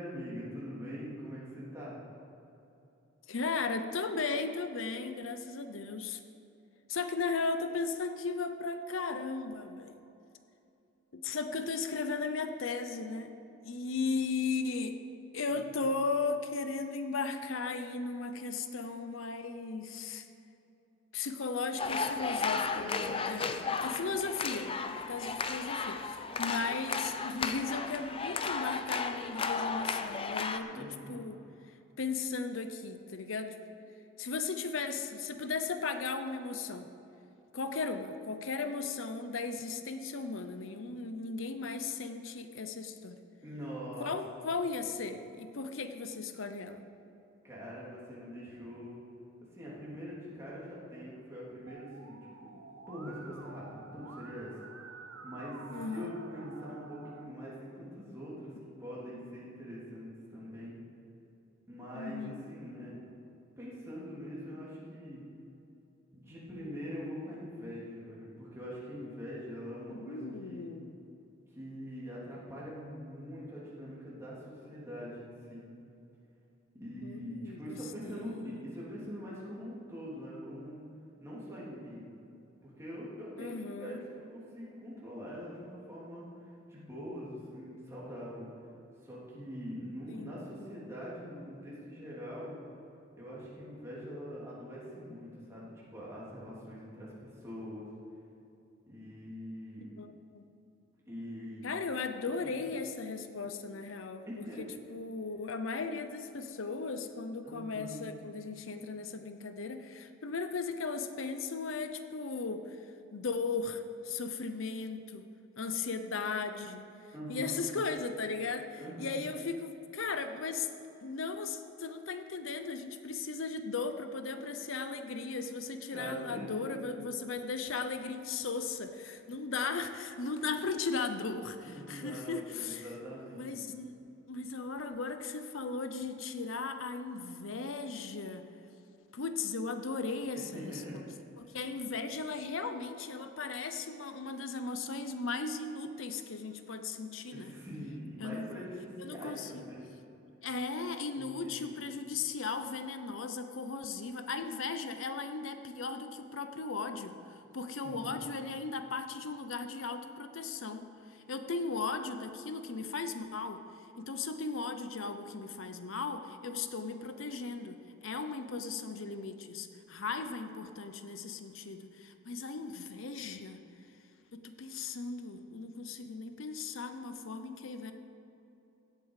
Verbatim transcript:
Amiga, tudo bem? Como é que você tá? Cara, tô bem, tô bem, graças a Deus. Só que na real eu tô pensativa pra caramba, velho. Sabe que eu tô escrevendo a minha tese, né? E eu tô querendo embarcar aí numa questão mais psicológica e filosófica mesmo. É, é filosofia, a tese de filosofia. Mas, mas eu quero muito embarcar no mundo das emoções. Aí eu tô, tipo, pensando aqui, tá ligado? Tipo, se você tivesse, se você pudesse apagar uma emoção, qualquer uma, qualquer emoção da existência humana, nenhum, ninguém mais sente essa história. Qual, Nossa, qual ia ser? E por que que você escolhe ela? cara, você me deixou. Assim, a primeira de cara eu já tenho, que foi a primeira, assim, tipo, pô, resposta rápida, pum, seria essa. Mas se eu Uhum. pensar um pouquinho mais, tem tantas outras que podem ser interessantes também. Mas, assim, Uhum. né, pensando mesmo, eu acho que de primeira eu vou com a inveja, velho. Porque eu acho que a inveja, ela é uma coisa que Hum. que atrapalha muito a dinâmica da sociedade em si. E, Hum, tipo, isso eu pensando, isso eu gostei. pensando mais como um todo, né? Como não só em mim. Porque eu, eu tenho inveja Uhum. e eu consigo controlar ela de uma forma de boas, assim, saudável. Só que no, na Sim. sociedade, no contexto geral, eu acho que a inveja ela adoece muito, sabe? Tipo, as relações entre as pessoas. E, Cara, e eu adorei essa resposta, na real, porque, tipo, a maioria das pessoas, quando começa, quando a gente entra nessa brincadeira, a primeira coisa que elas pensam é, tipo, dor, sofrimento, ansiedade e essas Aham, coisas, tá ligado? E aí eu aham. fico, cara, mas não, você não tá entendendo, a gente precisa de dor para poder apreciar a alegria. Se você tirar a dor, Exatamente. você vai deixar a alegria insossa. Não dá, não dá para tirar a dor. Não, exatamente. Mas, mas a hora agora que você falou de tirar a inveja, putz, eu adorei essa resposta. Porque a inveja, ela realmente, ela parece uma, uma das emoções mais inúteis que a gente pode sentir, né? Sim, Eu mais não, eu não prejudiciais consigo. também. É inútil, prejudicial, venenosa, corrosiva. A inveja, ela ainda é pior do que o próprio ódio, porque o ódio ele ainda parte de um lugar de autoproteção. Eu tenho ódio daquilo que me faz mal. Então, se eu tenho ódio de algo que me faz mal, eu estou me protegendo. É uma imposição de limites. Raiva é importante nesse sentido. Mas a inveja, eu tô pensando, eu não consigo nem pensar numa forma em que a inveja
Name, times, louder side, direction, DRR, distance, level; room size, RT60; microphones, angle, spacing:
voice 1, 0.0-2.0 15.7-15.9 30.6-31.3 43.4-44.1 47.4-49.0 49.5-52.5 52.9-54.5 55.2-58.5 58.8-60.8 61.7-63.0 63.6-65.2 66.1-70.7 71.5-75.6 76.7-80.8 81.2-82.1 82.6-86.3 86.7-88.5 89.0-92.6 93.2-97.9 98.9-99.9 101.1-101.6 102.3-102.5 104.2-104.6 107.4-108.0 117.1-117.7 118.8-119.2 125.9-126.8 131.6-133.5 140.3-141.0 141.5-141.6 147.3-149.7 151.1-151.7 157.8-158.2, equal, 15° right, -7 dB, 3.2 m, -43 dB
voice 2, 3.3-6.2 6.9-10.0 11.1-13.3 13.6-15.0 15.3-20.3 21.1-33.6 34.2-36.9 37.5-43.2 44.0-46.8 55.7-56.1 61.9-62.4 69.9-70.9 77.0-77.8 78.0-78.5 83.4-84.0 90.1-90.3 100.0-100.4 101.6-112.8 113.1-115.2 115.6-116.9 117.3-120.7 121.0-132.8 133.4-138.4 139.1-140.8 141.4-147.5 148.2-148.7 149.0-149.6 150.4-173.6 174.3-177.9, left 4 dB, 90° left, 8 dB, 0.7 m, -37 dB
sound 1, 21.8-30.6, left 4 dB, 30° left, 0.5 m, -34 dB
Musical instrument, 51.7-57.2, right 4 dB, 80° right, 0.8 m, -50 dB
16.5 x 8.4 x 4.9 m, 2.8 s
head